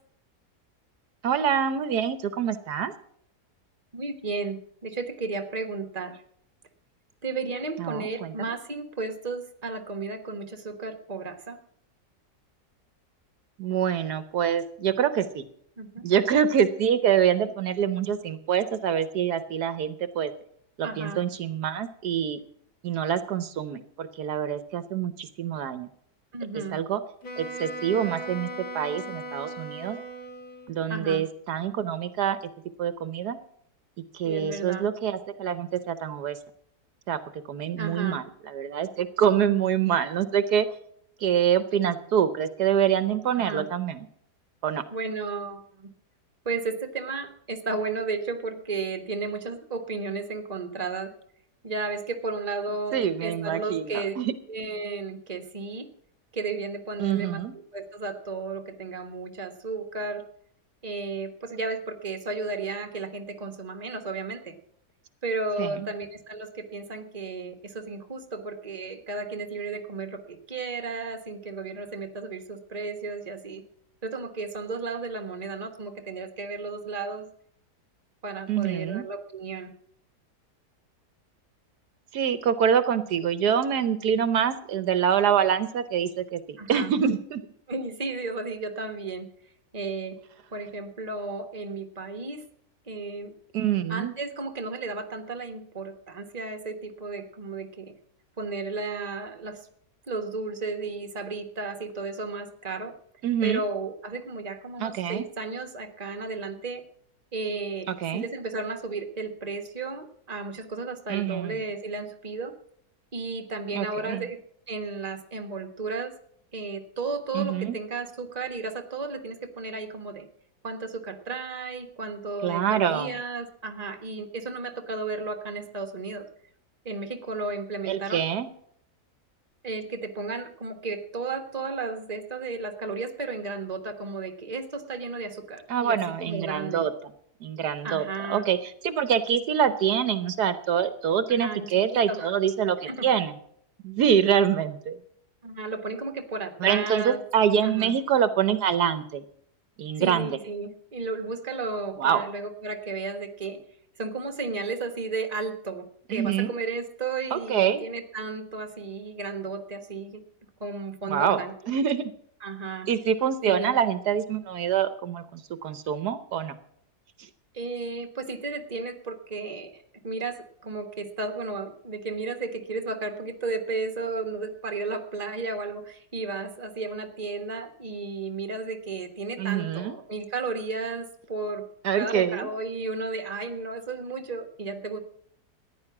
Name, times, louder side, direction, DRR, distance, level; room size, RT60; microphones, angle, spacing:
voice 1, 1.2-2.9 7.8-8.3 13.6-15.4 16.0-20.3 20.8-22.4 22.8-25.9 26.5-27.0 27.4-30.0 30.7-32.4 32.8-33.4 34.1-36.4 37.1-37.2 37.5-40.7 41.2-44.1 44.6-44.8 52.9-54.3 57.0-57.5 65.6-65.9 78.5-79.0 82.1-87.4 93.5-94.1 103.2-103.6 104.8-105.2 107.9-108.2 111.1-111.6 113.7-114.3 117.3-117.8 122.4-123.1 127.9-128.5 135.7-137.1 137.4-143.3 143.8-145.0 146.6-149.2 149.8-150.4 152.0-152.2 156.1-156.5 157.3-157.8 161.1-161.4 161.7-162.1 162.9-166.6 167.2-167.3 179.4-179.9 181.8-182.5, right 8 dB, 75° right, 13 dB, 1.4 m, -25 dB
voice 2, 3.9-4.6 4.8-6.2 7.2-11.6 15.8-16.0 20.8-21.2 26.3-26.8 30.9-31.2 34.2-34.8 37.8-38.2 43.3-43.7 44.9-45.9 46.4-51.1 51.6-54.1 54.5-55.9 56.3-60.2 60.8-64.5 65.2-73.6 74.0-77.3 78.2-79.7 86.6-86.9 87.7-89.3 89.7-90.2 90.5-92.4 92.9-93.3 93.9-97.9 98.4-99.7 100.1-102.9 103.4-106.8 107.3-112.5 113.1-114.4 114.7-116.1 116.5-120.3 120.6-126.3 126.8-128.2 129.6-136.8 137.8-138.5 141.3-142.3 142.9-143.1 145.4-147.2 147.6-148.0 150.0-153.6 154.0-160.2 160.6-161.5 162.4-162.9 163.4-163.7 167.5-181.6 182.0-185.0, right 3 dB, 25° right, 7 dB, 1.4 m, -33 dB
Wind instrument woodwind instrument, 27.2-30.8, right 1 dB, 65° left, 2.4 m, -38 dB
14.5 x 10.5 x 5.9 m, 0.68 s
omnidirectional pair, 1.7 m